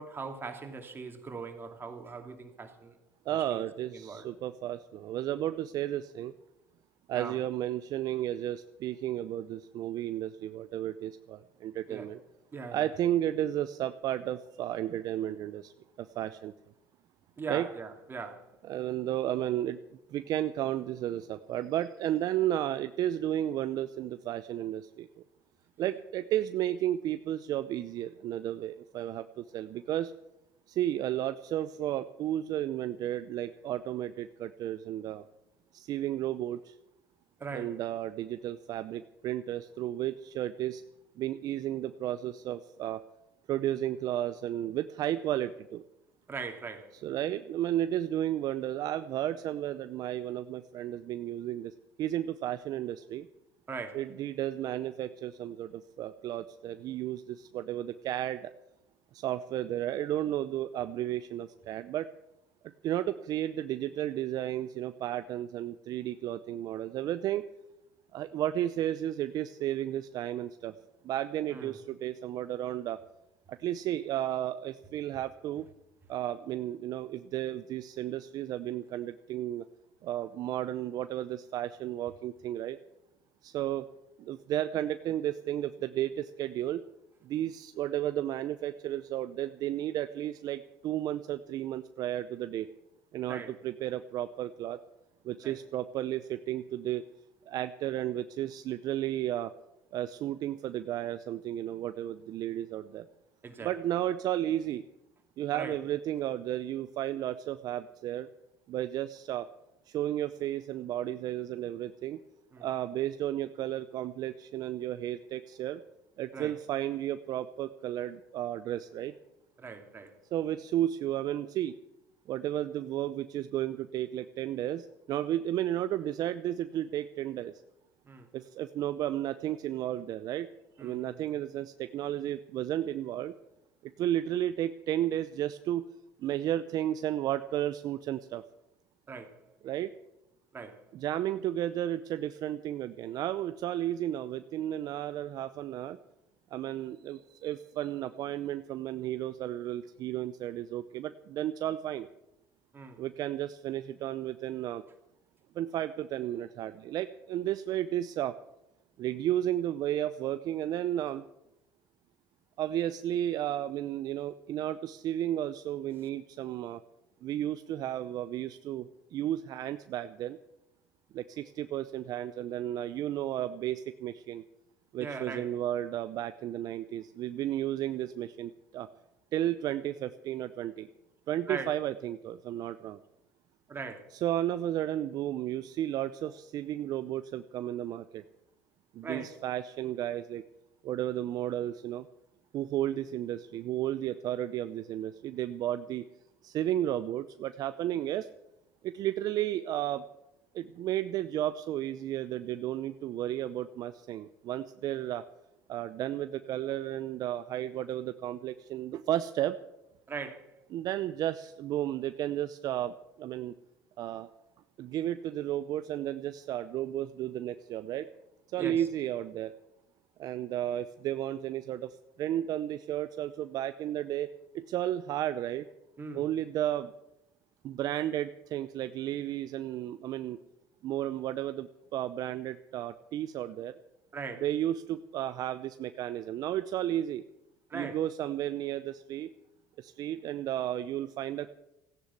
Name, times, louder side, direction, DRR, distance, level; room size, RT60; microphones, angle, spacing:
voice 1, 0.0-3.0 3.5-4.3 7.1-7.4 11.9-12.1 12.5-12.9 17.4-18.5 37.4-37.8 46.3-46.9 53.7-54.0 71.5-71.8 93.2-93.5 95.4-95.6 103.4-103.7 105.5-105.8 112.5-112.7 116.3-116.5 119.6-120.1 128.0-128.3 130.8-131.3 139.1-139.4 140.5-140.8 152.7-153.0 175.0-175.5 181.5-181.7 183.7-184.1 189.0-189.4 210.1-210.5 218.6-218.8 226.0-226.3 234.1-234.5 237.7-238.0, right 4 dB, 30° right, 5 dB, 2.7 m, -40 dB
voice 2, 3.3-6.3 7.1-12.2 12.7-15.7 16.0-16.5 17.5-17.7 18.7-19.8 20.1-25.1 25.8-30.1 30.7-35.2 35.7-36.7 37.5-40.8 41.2-43.0 43.5-45.8 47.0-51.7 52.0-53.3 53.9-58.5 59.1-62.1 62.8-67.4 68.1-70.7 71.0-73.0 73.5-75.7 76.1-79.7 80.0-82.8 83.4-83.9 84.2-86.8 87.2-92.7 93.1-94.8 95.2-97.1 97.5-99.5 99.9-103.1 103.6-104.8 105.4-108.3 108.7-109.5 109.9-112.2 112.6-115.8 116.2-119.1 120.3-121.8 122.3-127.5 128.3-130.5 130.8-133.3 133.8-135.9 136.2-138.4 139.6-139.9 140.9-146.0 146.5-152.1 153.0-154.8 155.5-158.4 159.0-161.2 162.6-166.8 167.2-170.4 171.1-174.4 174.9-178.9 179.3-180.9 181.3-183.0 184.1-188.2 188.9-190.4 190.8-192.1 192.5-196.1 196.4-198.3 198.8-200.0 200.5-205.2 205.7-209.6 210.7-213.5 214.0-214.3 214.8-218.1 218.5-219.5 220.2-224.3 224.5-225.7 226.1-226.9 227.6-230.4 230.8-233.7 234.4-237.2 237.7-239.3 239.8-241.5, right 12 dB, 60° right, 11 dB, 0.6 m, -33 dB
15.0 x 10.0 x 8.3 m, 0.91 s
supercardioid pair, 85°, 7 cm